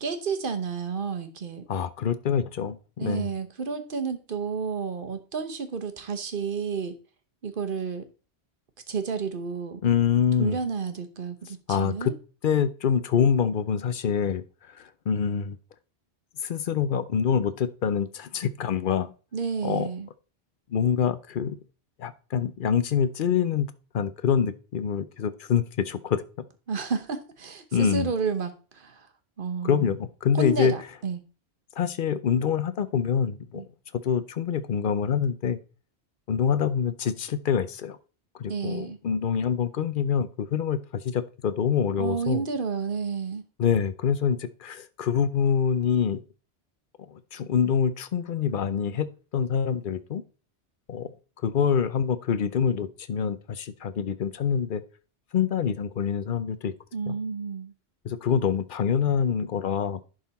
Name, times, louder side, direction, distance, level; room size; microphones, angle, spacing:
voice 1, 0.0-1.7 3.0-6.9 7.4-8.0 8.9-9.8 10.4-12.1 19.3-20.1 26.7-29.1 29.4-29.9 30.4-31.2 33.5-33.7 38.5-39.0 42.0-43.4 56.9-57.7, right 5 dB, 55° right, 1.1 m, -31 dB
voice 2, 1.7-3.3 9.8-10.6 11.7-12.1 12.4-15.6 16.4-19.1 19.6-19.9 20.7-21.6 22.0-23.7 23.9-26.2 27.7-28.1 29.6-30.7 31.8-33.6 33.9-35.6 36.3-38.0 38.4-42.4 43.6-46.2 47.1-49.1 49.3-50.2 50.9-51.1 51.4-54.8 55.3-56.7 57.1-57.2 58.0-60.0, left 7 dB, 55° left, 0.7 m, -25 dB
11.0 x 4.0 x 4.1 m
omnidirectional pair, 1.1 m